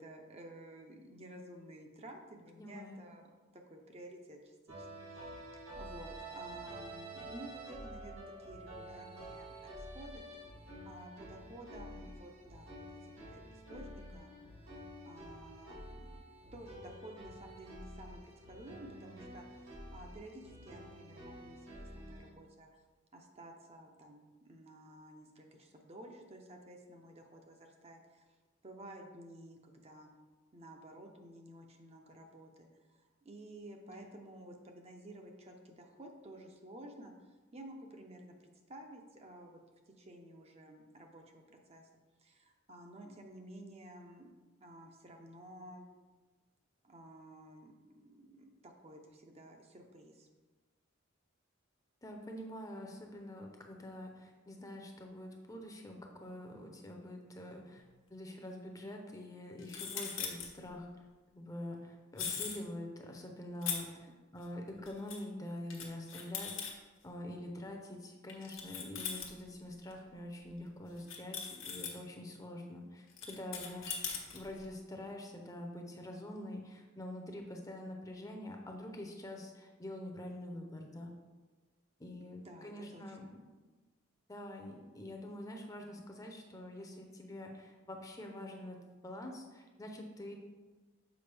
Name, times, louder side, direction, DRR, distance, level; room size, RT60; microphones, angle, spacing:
voice 1, 0.0-3.3 3.7-10.5 10.8-14.3 14.7-22.7 23.1-28.3 28.6-30.1 30.5-37.1 37.5-39.6 39.9-41.9 42.2-44.3 44.6-45.9 46.8-50.3 63.7-64.2 73.6-73.9 82.4-83.3, right 1 dB, 30° right, 2 dB, 0.6 m, -53 dB
voice 2, 2.5-3.0 33.9-34.0 52.0-57.8 58.1-60.9 61.3-66.6 67.0-74.0 74.3-81.1 82.0-83.4 84.3-88.8 89.0-90.4, left 1 dB, 15° left, 2 dB, 0.6 m, -46 dB
sound 1, 4.7-22.3, right 1 dB, 85° right, 2.1 m, -49 dB
sound 2, 57.8-57.9 59.6-60.5 62.2-62.6 63.6-63.8 64.4-64.5 64.9-65.2 65.7-66.7 68.3-69.3 69.9-70.0 70.4-70.6 71.0-72.0 73.1-74.7, left 7 dB, 80° left, 1.2 m, -40 dB
6.9 x 5.0 x 3.4 m, 1.3 s
head